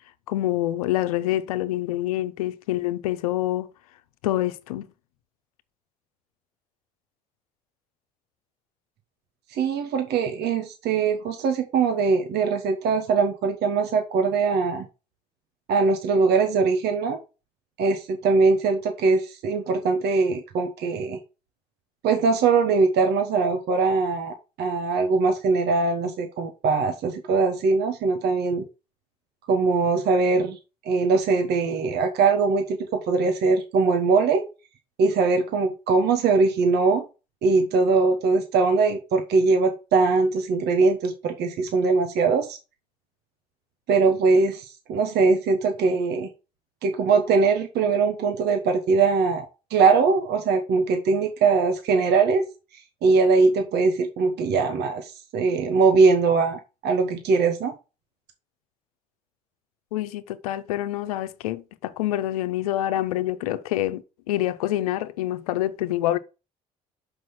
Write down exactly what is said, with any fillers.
como las recetas, los ingredientes, quién lo empezó, todo esto. Sí, porque, este, justo así como de de recetas, a lo mejor ya más acorde a a nuestros lugares de origen, ¿no? Este, también siento que es importante como que, pues, no solo limitarnos a lo mejor a a algo más general, no sé, como pastas y cosas así, ¿no? Sino también como saber, eh, no sé, de acá algo muy típico podría ser como el mole, y saber cómo cómo se originó y todo toda esta onda, y por qué lleva tantos ingredientes, porque sí son demasiados. Pero, pues, no sé, siento que que como tener primero un punto de partida claro, o sea, como que técnicas generales, y ya de ahí te puedes ir como que ya más, eh, moviendo a a lo que quieres, ¿no? Uy, sí, total, pero no, ¿sabes qué? Esta conversación me hizo dar hambre, yo creo que iré a cocinar y más tarde te sigo hablando.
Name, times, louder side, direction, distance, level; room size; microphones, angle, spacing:
voice 1, 0.3-3.7 4.2-4.9 59.9-64.0 64.3-66.2, left 14 dB, 90° left, 0.6 m, -26 dB
voice 2, 9.5-14.8 15.7-17.2 17.8-21.2 22.0-28.6 29.5-30.6 30.8-34.4 35.0-37.0 37.4-42.6 43.9-46.3 46.8-52.4 53.0-57.7, right 4 dB, 65° right, 1.4 m, -21 dB
6.0 x 5.2 x 5.8 m
hypercardioid pair, 60°, 18 cm